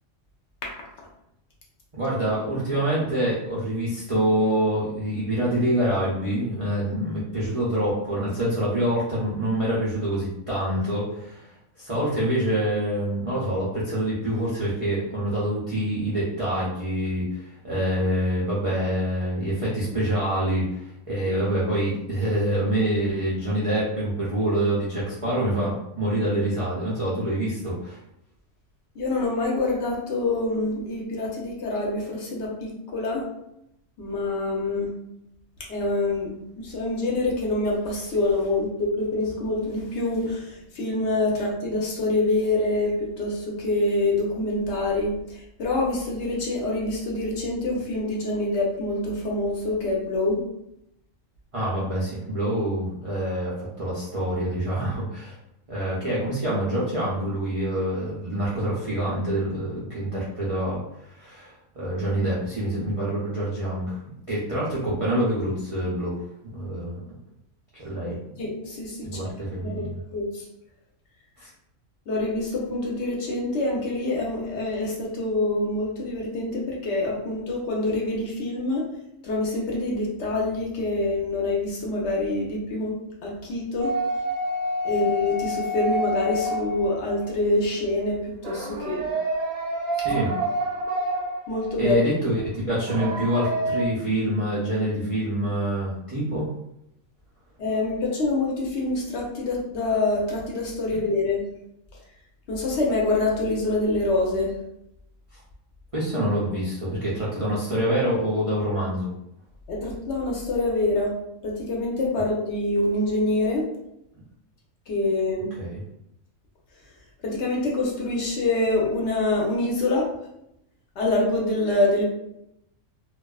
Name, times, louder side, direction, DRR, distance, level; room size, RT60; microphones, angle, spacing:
voice 1, 1.9-11.5 11.8-28.0 51.5-55.3 55.7-60.8 61.1-64.0 64.3-66.2 66.5-67.0 67.7-68.2 69.0-69.9 71.4-71.5 90.0-90.3 91.8-96.5 105.3-105.4 105.9-109.1 115.6-115.8, right 1 dB, 50° right, -8 dB, 0.4 m, -26 dB
voice 2, 29.0-33.3 34.0-34.9 35.7-36.3 36.6-50.4 68.4-69.2 69.6-69.8 70.1-70.5 72.1-78.8 79.2-82.9 83.2-83.9 84.8-89.1 90.0-90.1 91.5-92.0 97.6-101.4 102.5-104.5 109.7-111.1 111.4-113.6 114.9-115.5 117.2-120.1 121.0-122.0, left 2 dB, 65° left, -3 dB, 0.8 m, -26 dB
sound 1, 83.8-87.2 88.4-91.9 92.9-93.9, right 1 dB, 80° right, 0.9 m, -28 dB
2.3 x 2.3 x 2.2 m, 0.81 s
omnidirectional pair, 1.4 m